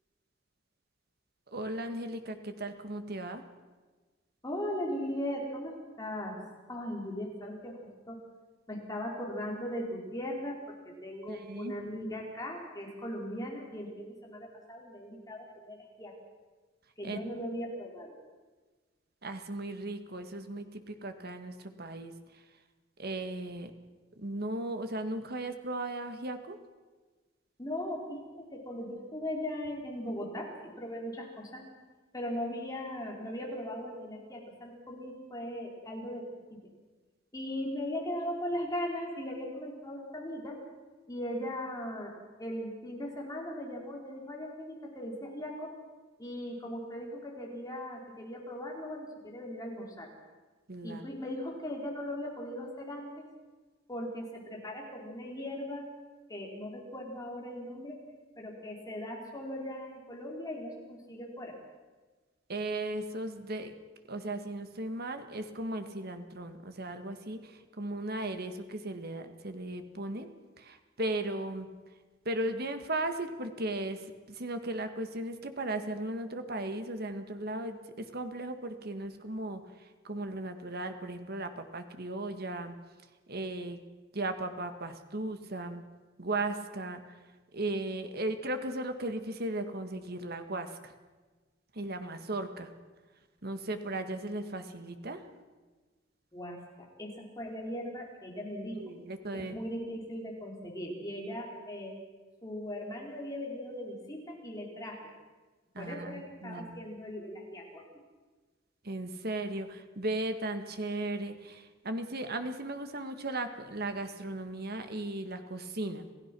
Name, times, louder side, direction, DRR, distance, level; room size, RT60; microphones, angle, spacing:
voice 1, 1.5-3.4 11.3-11.7 17.0-17.2 19.2-22.4 23.0-23.7 24.2-26.6 50.7-51.0 62.5-63.7 64.1-70.3 70.6-71.7 72.2-82.7 83.3-83.8 84.1-85.8 86.2-87.0 87.5-90.9 91.7-92.7 93.4-95.2 98.7-99.6 105.7-106.8 108.8-116.1, right 2 dB, 55° right, 8 dB, 1.7 m, -36 dB
voice 2, 4.4-6.4 6.7-7.8 8.1-8.2 8.7-10.5 11.0-16.1 17.0-18.2 27.6-31.6 32.1-36.2 37.3-40.6 41.1-42.1 42.4-45.7 46.2-50.1 50.8-53.1 53.9-55.8 56.3-58.0 58.4-61.5 96.3-98.8 99.3-101.9 102.4-105.0 105.8-107.8, left 1 dB, 20° left, -1 dB, 4.2 m, -38 dB
27.5 x 15.5 x 6.1 m, 1.3 s
head